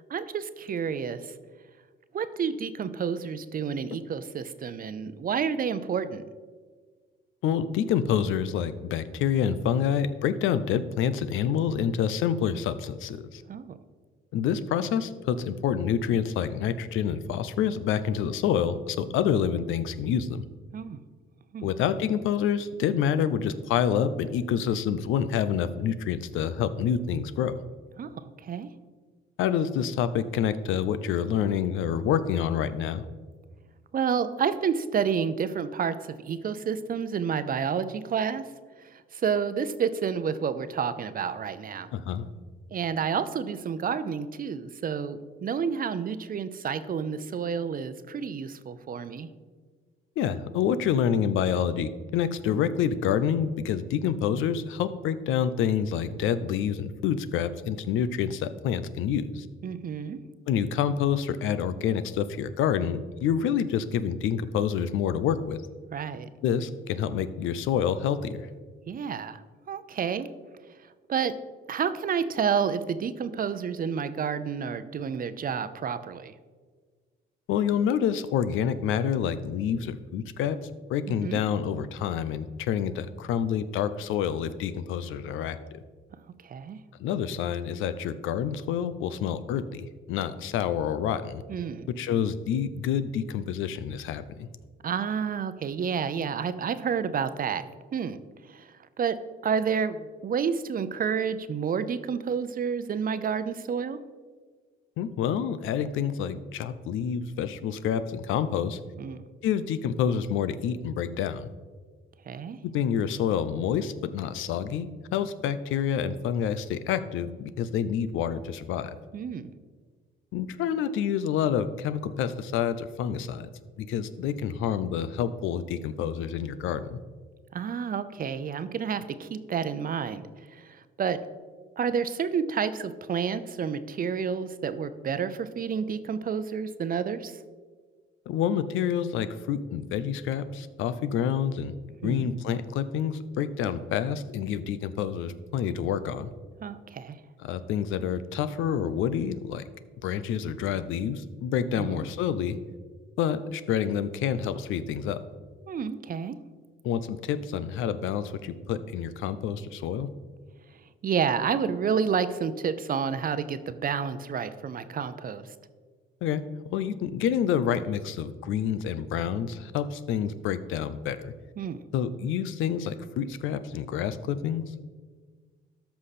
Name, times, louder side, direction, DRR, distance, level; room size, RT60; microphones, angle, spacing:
voice 1, 0.1-1.3 2.1-6.2 13.5-13.8 20.7-21.0 21.5-21.7 28.0-28.1 28.4-28.7 33.9-38.4 38.9-41.9 42.7-49.3 59.6-60.2 65.9-66.3 68.9-69.4 69.7-70.3 71.1-71.3 71.7-76.3 81.1-81.4 86.4-86.8 91.5-92.3 94.8-97.6 97.9-98.2 98.5-98.7 99.0-99.2 99.4-104.0 109.0-109.2 112.3-112.6 119.1-119.5 127.5-131.2 131.8-137.4 142.0-142.3 146.6-147.2 151.8-152.1 155.7-156.4 161.0-165.4 171.6-171.8, right 7 dB, 45° right, 12 dB, 0.6 m, -30 dB
voice 2, 7.4-13.4 14.3-20.4 21.6-27.6 29.4-33.0 41.9-42.3 50.2-59.5 60.5-65.6 66.4-68.5 77.5-80.6 80.9-85.8 87.0-91.4 91.9-94.5 105.0-108.8 109.4-111.5 112.6-118.9 120.3-123.5 123.8-127.0 138.3-141.7 142.0-146.3 147.4-149.6 150.0-152.6 153.2-155.2 156.8-160.1 166.2-166.4 166.7-171.3 171.9-174.8, left 8 dB, 85° left, 13 dB, 0.6 m, -28 dB
13.0 x 5.8 x 4.2 m, 1.5 s
cardioid pair, 90°, 20 cm